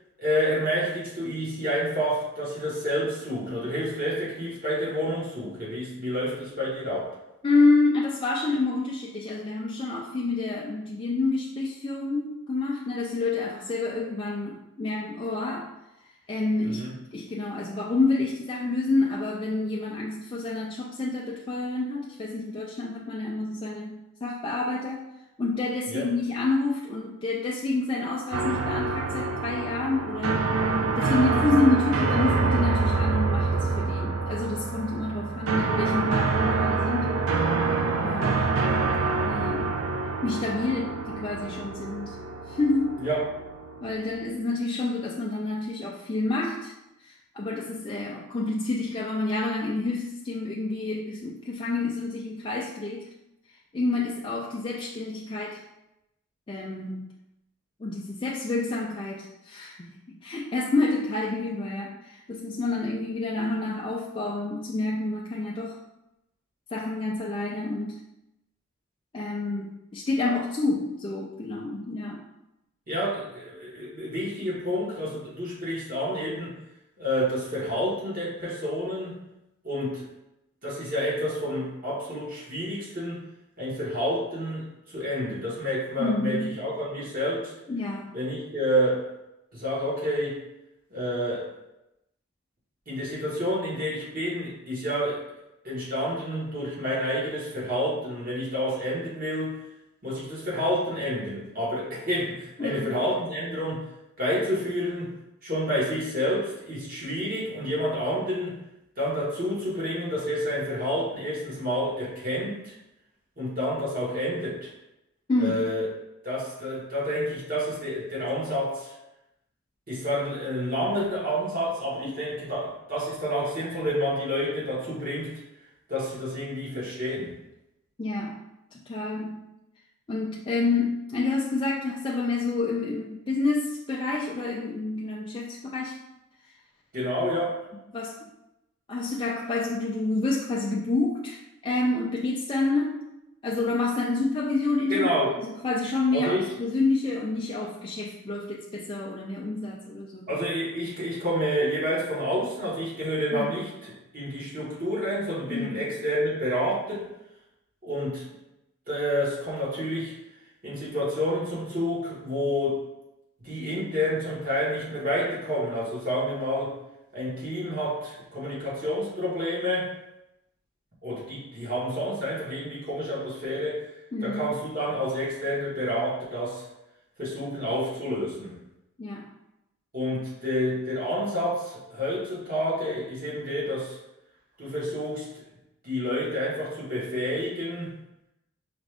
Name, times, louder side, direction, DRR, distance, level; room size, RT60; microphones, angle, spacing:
voice 1, 0.2-7.1 16.6-16.9 25.9-26.1 43.0-43.2 72.9-76.5 77.0-79.1 79.6-80.1 80.6-83.2 83.6-87.5 88.1-89.1 89.5-90.4 90.9-91.5 92.9-95.2 95.6-99.6 100.0-103.8 104.2-105.1 105.4-108.6 109.0-112.7 113.4-114.7 115.4-115.9 116.2-118.9 119.9-125.3 125.9-127.3 136.9-137.6 144.9-145.3 146.1-146.4 150.3-157.0 157.8-158.2 158.9-160.1 160.6-162.8 163.4-166.7 167.1-169.9 171.0-173.9 174.2-176.7 177.2-178.5 179.9-184.0 184.6-185.3 185.8-187.9, equal, 45° right, -7 dB, 1.5 m, -29 dB
voice 2, 7.4-15.7 16.0-25.0 25.4-30.5 30.9-37.2 37.9-38.5 39.2-39.7 40.2-42.2 42.5-43.0 43.8-46.7 47.0-53.1 53.7-55.6 56.5-57.1 57.8-65.8 66.7-68.0 69.1-72.2 86.0-86.6 87.7-88.2 102.6-103.0 115.3-115.6 122.0-122.1 128.0-128.4 128.7-129.4 130.1-136.0 137.9-138.3 138.9-143.0 143.4-145.1 145.4-150.4 153.3-153.6 155.5-155.9 174.1-174.6 179.0-179.3, left 3 dB, 25° left, -3 dB, 0.3 m, -28 dB
sound 1, 28.3-44.2, right 3 dB, 85° right, 0.4 m, -26 dB
5.1 x 2.5 x 3.3 m, 0.89 s
head